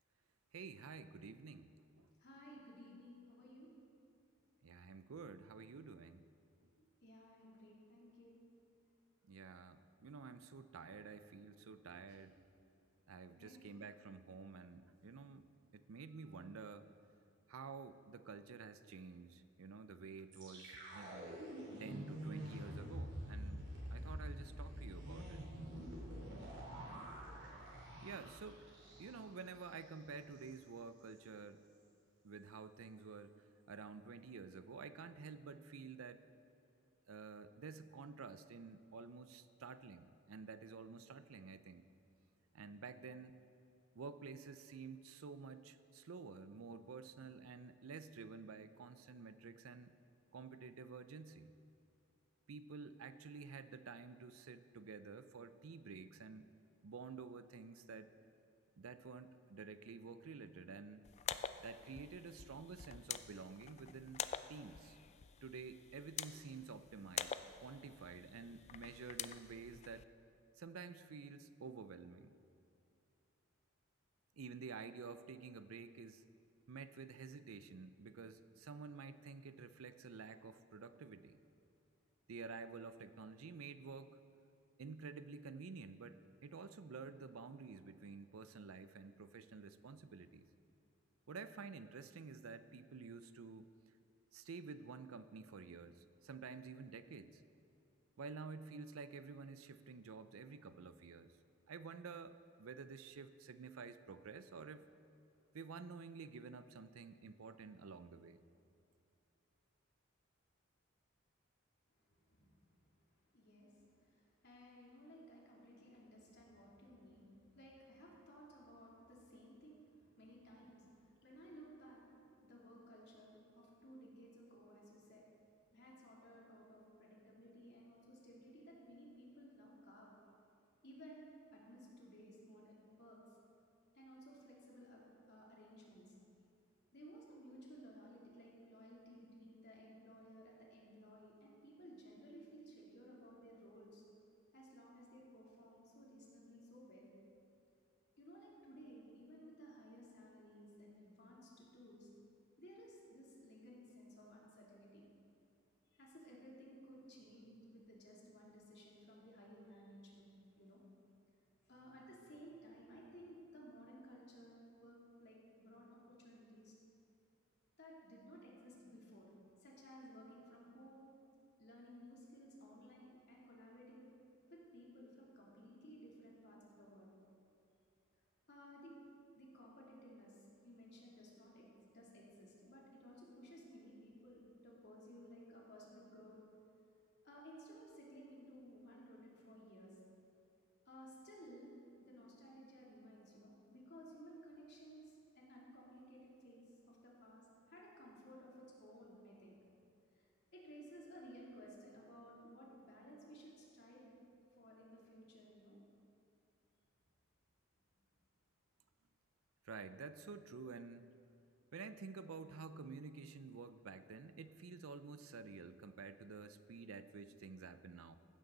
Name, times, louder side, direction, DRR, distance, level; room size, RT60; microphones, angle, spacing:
voice 1, 0.5-2.1 4.6-6.2 9.3-12.4 13.1-15.5 15.7-16.9 17.5-21.4 21.8-25.4 27.1-27.2 28.0-28.6 29.0-31.6 32.2-36.2 37.1-41.9 42.5-43.4 43.9-49.9 50.3-51.5 52.5-56.5 56.8-58.1 58.8-61.1 61.6-64.2 64.5-65.0 65.4-70.1 70.6-72.4 74.4-76.2 76.7-81.4 82.3-84.2 84.8-90.5 91.3-93.7 94.3-97.4 98.2-101.3 101.7-104.9 105.5-108.4 209.6-211.1 211.7-218.2, right 5 dB, 85° right, 13 dB, 0.5 m, -51 dB
voice 2, 2.2-3.7 6.7-8.4 12.1-12.2 13.4-13.6 26.1-26.7 112.1-112.8 113.2-122.0 122.4-125.3 125.7-130.1 130.8-133.2 133.9-135.0 135.3-136.1 136.9-144.0 144.5-147.1 148.2-152.1 152.6-155.0 155.9-160.8 161.6-166.7 167.8-169.3 169.6-171.1 171.6-174.1 174.5-177.1 178.5-178.9 179.3-186.4 187.2-189.9 190.8-199.6 200.1-200.2 200.5-204.2 204.6-205.8, equal, 55° left, -4 dB, 2.9 m, -58 dB
sound 1, 20.3-29.4 29.6-29.8 30.2-30.6, equal, 55° right, 3.3 m, -47 dB
sound 2, 61.0-70.0, left 8 dB, 30° left, 0.3 m, -47 dB
15.5 x 12.5 x 3.9 m, 2.5 s
head